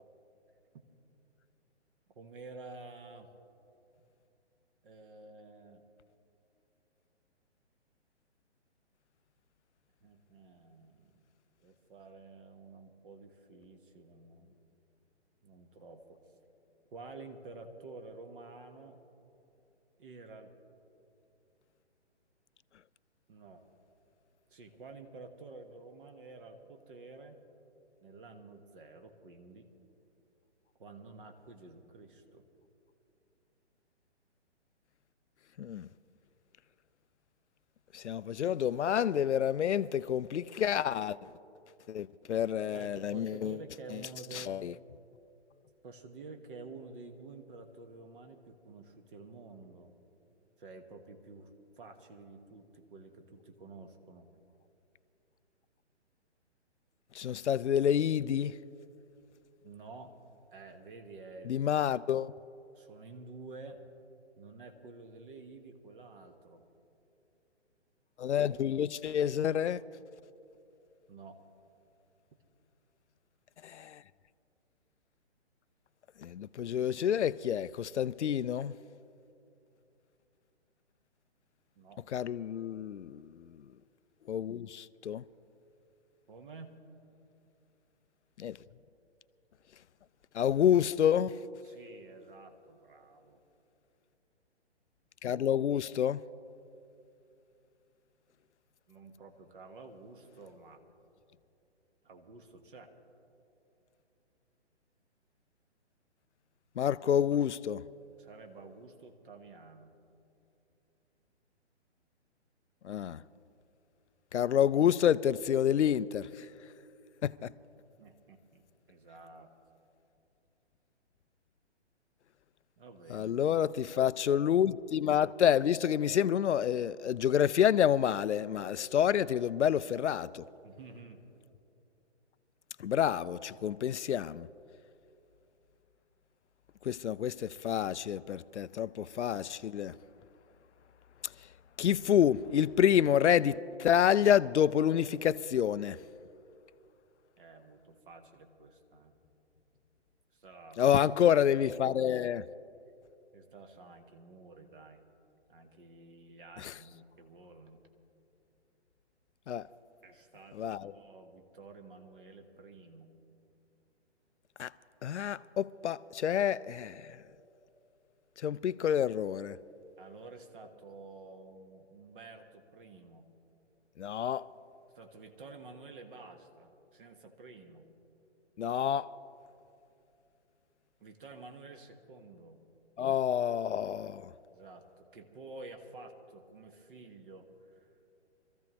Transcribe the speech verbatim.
com'era eh, per fare una un po' difficile, no? Non troppo. Quale imperatore romano era no sì, quale imperatore romano era al potere nell'anno zero, quindi quando nacque Gesù Cristo? Hmm. Stiamo facendo domande veramente complicate per eh, la mia storia. Posso dire che è uno dei due imperatori romani più conosciuti al mondo, cioè proprio i più facili di tutti, quelli che tutti conoscono. Ci sono state delle Idi? No, eh, vedi, è... Di Marco? Sono in due, non è quello delle Idi, è quell'altro. Non è Giulio Cesare? No. Eh, dopo Giulio Cesare chi è? Costantino? No. O Carlo Augusto? Come? Augusto? Sì, esatto, bravo. Carlo Augusto? Non proprio Carlo Augusto, ma Augusto c'è. Marco Augusto? Sarebbe Augusto Ottaviano. Ah. Carlo Augusto è il terzino dell'Inter. Allora ti faccio l'ultima a te, visto che mi sembra uno, eh, geografia andiamo male, ma storia ti vedo bello ferrato. Bravo, ci compensiamo. Questo, no, questo è facile per te, troppo facile. Chi fu il primo re d'Italia dopo l'unificazione? È molto facile questa. questa... Oh, ancora devi fare... Ah, è stato vai. Vittorio Emanuele I. Ah, ah oppa, c'è c'è un piccolo errore. Allora è stato Umberto I. No. È stato Vittorio Emanuele e basta, senza primo. No. Vittorio Emanuele secondo. Oh. Esatto, che poi ha fatto come figlio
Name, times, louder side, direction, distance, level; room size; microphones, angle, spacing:
voice 1, 2.1-3.3 4.8-5.8 10.0-11.3 11.6-14.6 15.4-16.2 16.9-19.0 20.0-20.5 23.3-23.6 24.5-27.4 28.0-29.7 30.8-32.4 42.7-44.6 45.8-49.9 50.6-54.3 59.6-60.1 60.5-61.6 62.7-63.8 64.4-66.6 71.1-71.4 81.7-82.0 86.3-86.8 91.6-93.4 98.9-100.8 102.0-102.9 107.1-107.3 108.2-109.9 118.0-119.5 122.8-123.6 123.9-124.0 130.6-131.2 147.4-149.2 150.3-150.9 153.3-155.1 155.5-157.9 160.0-160.6 160.9-163.1 170.0-173.3 174.9-177.9 181.0-182.6 184.5-187.9, right 3 dB, 50° right, 1.4 m, -50 dB
voice 2, 35.6-35.9 37.9-41.2 41.9-43.6 44.3-44.7 57.1-58.6 61.5-62.3 68.2-69.8 73.6-74.0 76.2-78.7 82.1-83.5 84.3-85.2 88.4-88.6 90.3-91.3 95.2-96.2 106.8-107.8 112.8-113.2 114.3-116.5 117.2-117.5 123.1-130.5 132.8-134.5 136.8-140.0 141.8-146.0 150.8-152.4 156.6-156.7 159.5-159.7 160.5-160.9 164.6-164.7 165.0-167.2 168.4-169.6 174.0-174.5 178.6-179.1 183.0-184.3, left 9 dB, 75° left, 0.5 m, -28 dB
24.5 x 14.0 x 3.1 m
figure-of-eight pair, 135°, 35 cm